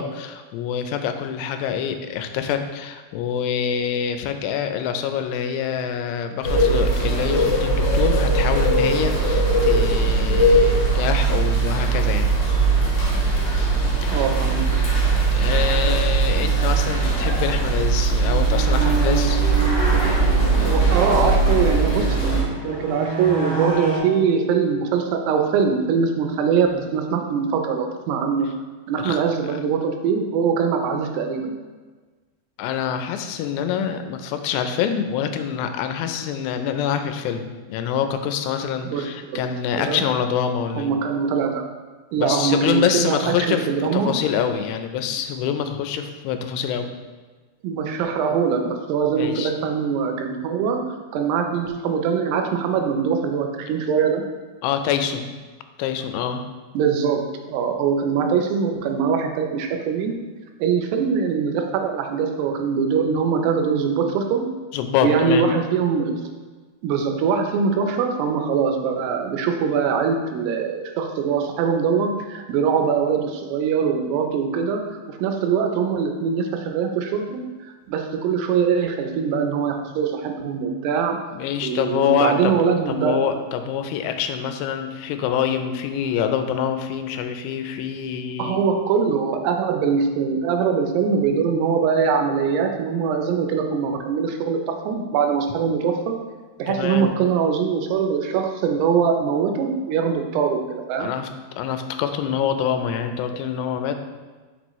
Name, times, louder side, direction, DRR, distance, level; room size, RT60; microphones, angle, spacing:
voice 1, 0.0-12.3 14.0-14.3 15.3-19.4 29.0-29.2 32.6-40.9 42.2-43.7 43.9-46.9 49.2-49.5 54.6-55.3 55.8-56.4 64.7-65.5 81.3-82.6 82.9-88.6 96.7-97.2 101.0-101.3 101.6-104.0, left 8 dB, 90° left, 7 dB, 2.7 m, -25 dB
Light rain in a city backyard, 6.4-22.4, right 3 dB, 60° left, 2.2 m, -20 dB
voice 2, 14.1-14.6 20.6-28.5 28.9-31.6 38.9-39.4 39.8-40.0 40.8-41.6 42.1-44.1 47.6-50.8 51.1-54.2 56.7-60.1 60.6-64.4 65.0-66.2 66.8-81.2 81.6-83.2 88.4-94.6 94.9-96.2 96.6-101.1, right 6 dB, 85° right, 4 dB, 2.6 m, -22 dB
sound 1, 17.4-24.0, equal, 35° left, 1.9 m, -28 dB
6.1 x 5.6 x 3.0 m, 1.3 s
omnidirectional pair, 4.8 m